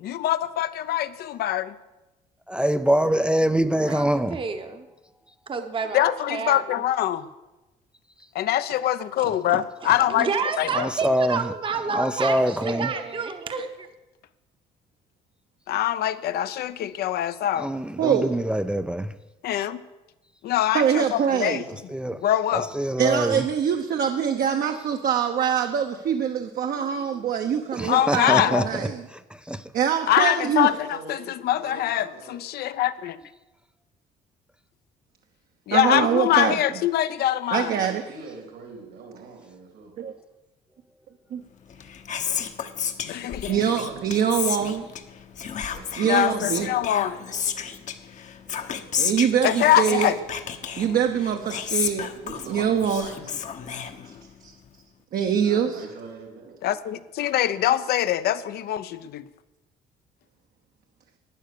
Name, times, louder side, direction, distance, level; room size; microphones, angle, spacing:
voice 1, 0.0-1.7 5.9-7.3 8.3-10.3 10.6-10.9 15.7-17.7 19.4-19.8 20.4-21.6 22.2-22.7 27.9-28.7 30.1-33.2 35.7-37.7 43.1-43.6 46.0-47.2 49.4-50.2 56.6-59.2, left 12 dB, 70° left, 0.7 m, -23 dB
voice 2, 2.5-4.4 10.7-11.5 11.9-12.9 17.6-19.1 21.9-22.2 22.5-23.4 27.7-29.2 29.5-29.6, right 1 dB, 5° right, 0.4 m, -24 dB
voice 3, 3.8-4.8 5.5-6.6 9.2-13.7, right 5 dB, 30° right, 1.0 m, -30 dB
voice 4, 18.0-18.4 20.7-21.6 23.0-29.0 29.7-30.7 35.7-36.6 37.5-38.0 40.0-40.1 41.3-41.4 43.5-44.8 46.0-46.7 49.0-50.1 50.8-52.1 52.5-53.1 54.0-54.1 54.4-54.5 55.1-55.8, right 8 dB, 60° right, 1.0 m, -24 dB
voice 5, 30.6-32.4 37.7-39.9 44.5-44.8 45.6-47.8 52.2-53.3 55.4-56.6, right 4 dB, 75° right, 2.9 m, -43 dB
Whispering, 41.6-54.5, left 8 dB, 45° left, 1.0 m, -32 dB
12.0 x 9.2 x 6.8 m
cardioid pair, 110°, 17 cm